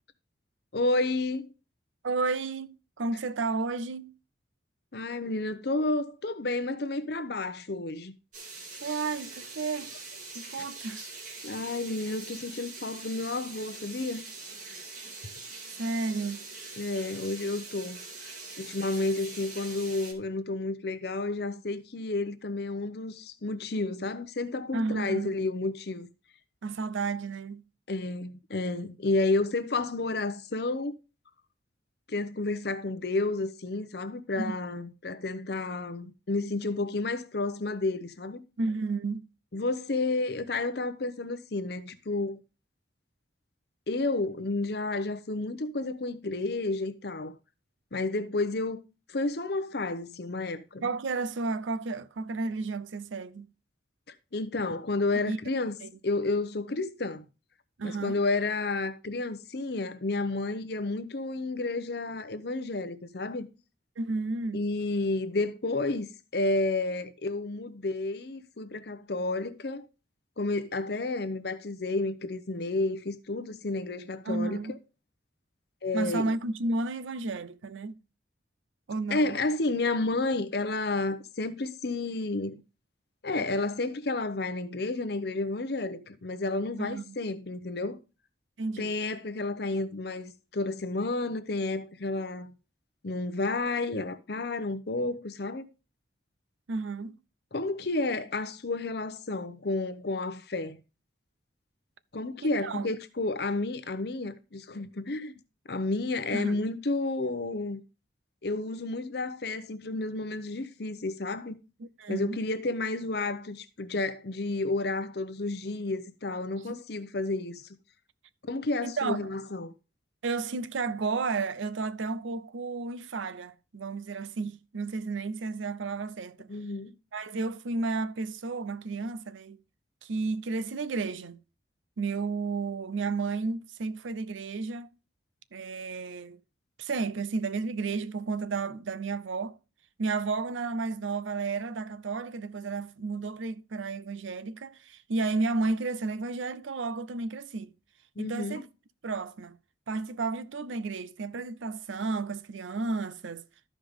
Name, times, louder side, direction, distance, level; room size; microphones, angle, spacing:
voice 1, 0.7-1.5 4.9-8.1 11.4-14.2 15.2-15.3 16.8-26.1 27.9-31.0 32.1-38.4 39.5-42.4 43.9-47.4 47.9-48.8 49.1-50.9 54.3-55.8 56.0-57.2 57.8-63.5 64.5-69.9 70.4-74.8 75.8-76.3 79.1-82.6 83.2-88.0 88.8-92.5 93.0-95.7 97.5-100.8 102.1-105.3 105.7-107.8 108.4-111.5 112.1-117.7 118.5-119.7 126.5-126.9 148.2-148.6, left 2 dB, 55° left, 0.7 m, -31 dB
voice 2, 2.0-4.2 8.8-9.9 10.3-11.0 15.8-16.5 24.7-25.4 26.6-27.7 34.4-34.6 38.6-39.3 50.8-53.5 55.3-55.4 55.8-55.9 57.8-58.2 64.0-64.6 74.2-74.8 75.9-77.9 78.9-79.4 86.8-87.2 88.6-88.9 96.7-97.2 102.4-102.9 106.3-106.7 111.8-112.4 118.8-119.2 120.2-126.5 127.1-129.6 130.0-131.4 132.0-135.0 135.5-136.4 136.8-139.6 140.0-147.7 148.2-148.7 149.0-149.6 149.9-153.4, right 3 dB, 85° right, 0.5 m, -32 dB
sound 1, 8.3-20.1, right 3 dB, 40° right, 2.1 m, -43 dB
13.0 x 5.1 x 3.6 m
head